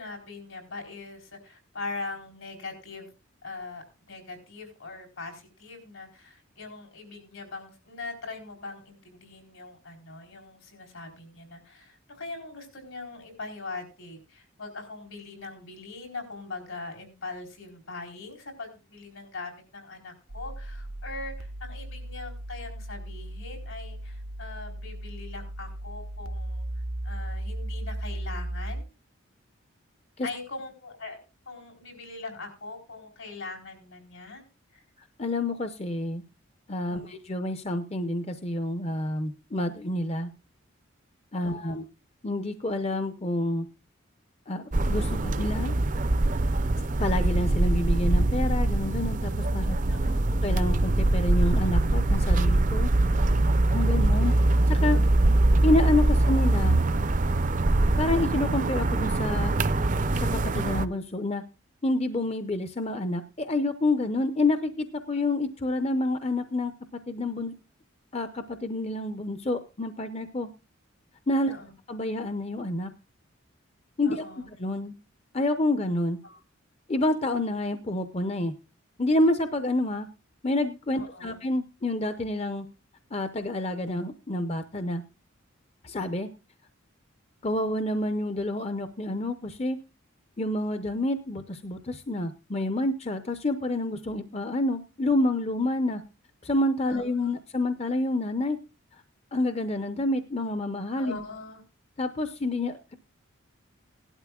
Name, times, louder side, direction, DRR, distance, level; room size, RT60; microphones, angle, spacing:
voice 1, 0.0-3.1 3.4-26.7 27.0-28.9 30.2-34.4 34.7-34.8 36.9-37.2 41.4-41.8 49.9-50.3 52.9-54.5 71.4-71.7 74.0-74.5 76.2-76.4 80.9-81.4 96.9-97.3 101.0-101.6, left 3 dB, 75° left, 3 dB, 4.3 m, -41 dB
sound 1, 20.3-28.8, right 1 dB, 90° right, 1.0 m, -36 dB
voice 2, 35.2-36.2 36.7-40.3 41.3-41.9 42.2-43.7 44.5-45.7 47.0-49.8 50.4-52.9 53.7-54.3 54.7-55.0 55.6-56.8 58.0-59.5 60.1-61.4 61.8-67.5 68.1-70.5 71.3-71.5 71.9-72.9 74.0-74.2 74.6-74.9 75.3-76.2 76.9-78.5 79.0-80.1 80.4-82.7 83.1-85.0 85.8-86.3 87.4-89.8 90.4-96.0 96.4-98.6 99.3-101.2 102.0-102.9, left 2 dB, 30° left, 9 dB, 0.7 m, -28 dB
sound 2, 44.7-60.9, right 2 dB, 40° right, 0.5 m, -23 dB
17.5 x 12.0 x 2.3 m, 0.29 s
head